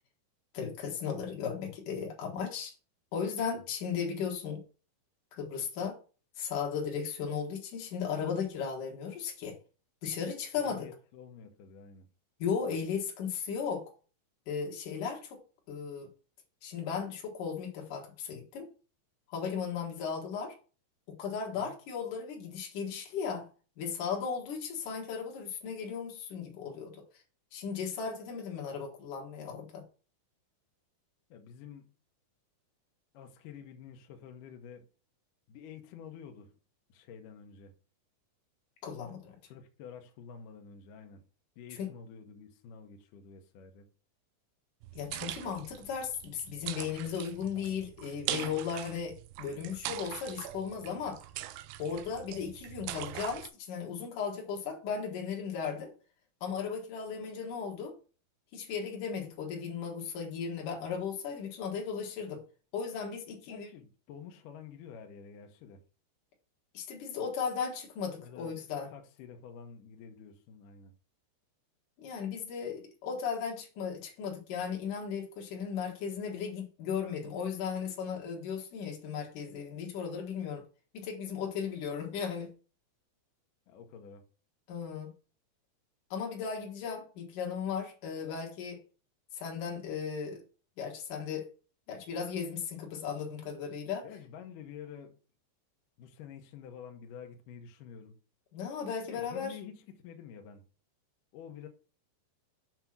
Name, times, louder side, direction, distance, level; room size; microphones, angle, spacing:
voice 1, 0.5-2.7 3.1-4.6 5.4-6.0 6.4-9.6 10.0-10.9 12.4-13.9 14.5-15.4 15.7-16.1 16.6-18.7 19.3-20.5 21.1-23.5 23.8-27.0 27.5-29.8 38.8-39.4 41.7-41.9 44.9-51.2 51.8-55.9 56.4-57.9 58.5-62.4 62.7-63.7 66.7-68.9 72.0-80.7 80.9-82.5 84.7-85.1 86.1-88.8 89.3-90.4 90.8-91.5 91.9-94.0 98.5-99.6, left 6 dB, 55° left, 2.7 m, -36 dB
voice 2, 10.5-12.1 21.6-21.8 31.3-31.9 33.1-34.9 35.5-36.5 36.9-37.7 39.4-41.2 41.6-43.9 63.5-65.8 68.2-68.6 68.9-70.9 83.7-84.3 94.0-95.2 96.0-98.2 99.1-100.6 101.3-101.7, left 7 dB, 85° left, 1.9 m, -49 dB
sound 1, 44.8-53.5, right 14 dB, 85° right, 2.3 m, -42 dB
7.6 x 3.4 x 5.9 m
omnidirectional pair, 5.3 m